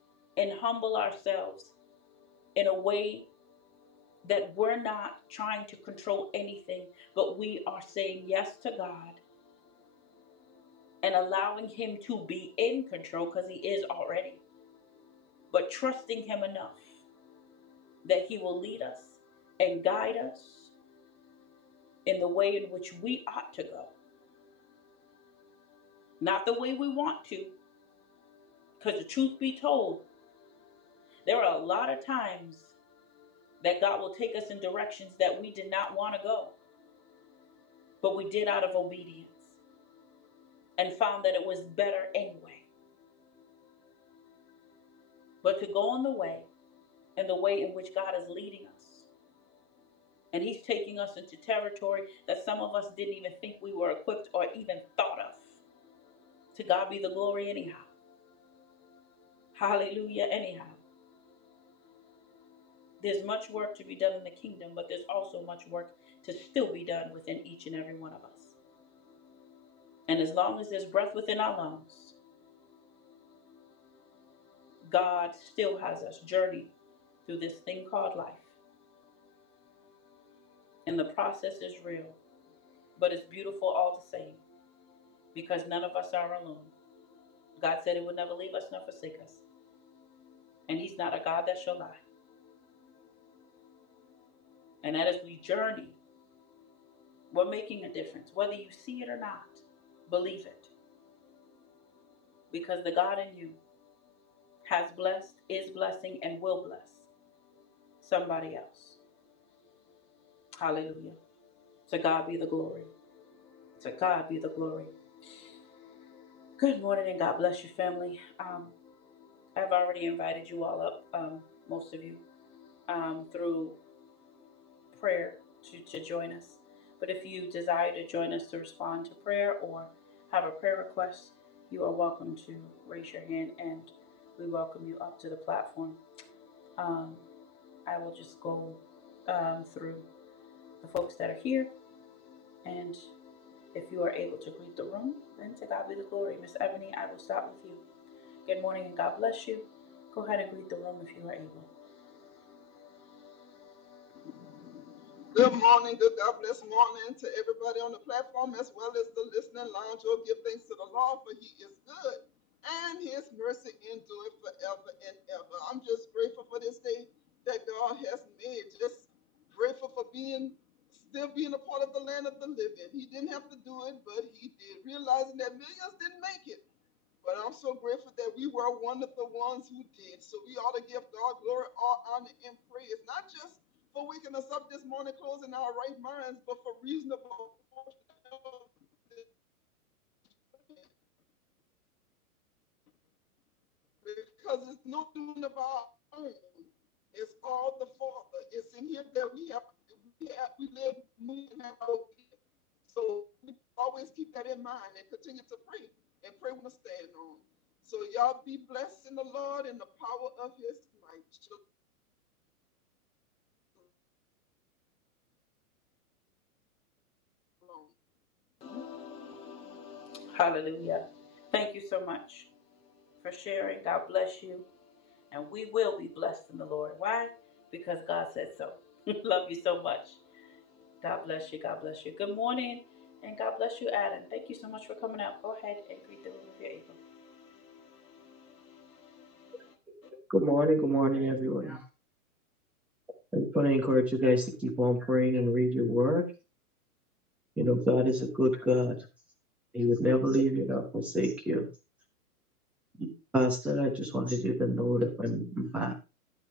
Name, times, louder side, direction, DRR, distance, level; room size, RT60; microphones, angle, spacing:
voice 1, 0.4-1.5 2.6-3.2 3.8-3.9 4.2-9.1 11.0-14.4 15.5-17.0 17.8-18.9 19.6-20.7 22.0-23.9 24.3-24.4 25.9-27.5 28.3-28.4 28.8-30.1 31.1-32.6 33.6-36.5 38.0-39.3 40.8-42.6 45.4-46.4 47.2-48.7 50.3-55.3 56.5-57.8 59.5-60.7 63.0-65.8 66.2-68.2 70.1-72.1 74.6-76.7 77.3-78.4 80.3-80.4 80.9-82.1 83.0-84.5 85.3-86.7 87.5-89.3 90.7-92.0 94.8-95.9 97.3-99.5 100.1-100.5 102.5-103.5 104.6-106.8 108.1-108.9 110.5-111.1 111.9-119.3 119.5-124.0 124.9-125.4 125.6-155.4 218.6-222.4 223.2-224.6 225.3-227.3 227.8-228.7 229.1-230.5 231.0-239.7, left 7 dB, 10° left, 0 dB, 1.6 m, -33 dB
voice 2, 154.2-162.2 162.6-167.1 167.5-168.9 169.5-170.5 171.1-176.6 177.2-183.5 183.9-187.5 187.8-187.9 188.3-188.6 189.1-189.2 190.8-190.9 194.0-195.9 196.1-196.7 197.1-199.6 200.2-202.0 203.0-205.9 206.2-207.4 207.9-210.8 211.0-211.2 211.5-211.6 217.6-217.9, left 10 dB, 65° left, 7 dB, 1.4 m, -35 dB
voice 3, 240.3-241.8 243.3-246.2 247.6-249.0 249.7-251.7 253.0-255.9, left 1 dB, 5° right, 2 dB, 1.1 m, -27 dB
11.5 x 8.1 x 3.4 m, 0.28 s
hypercardioid pair, 170°, 45 cm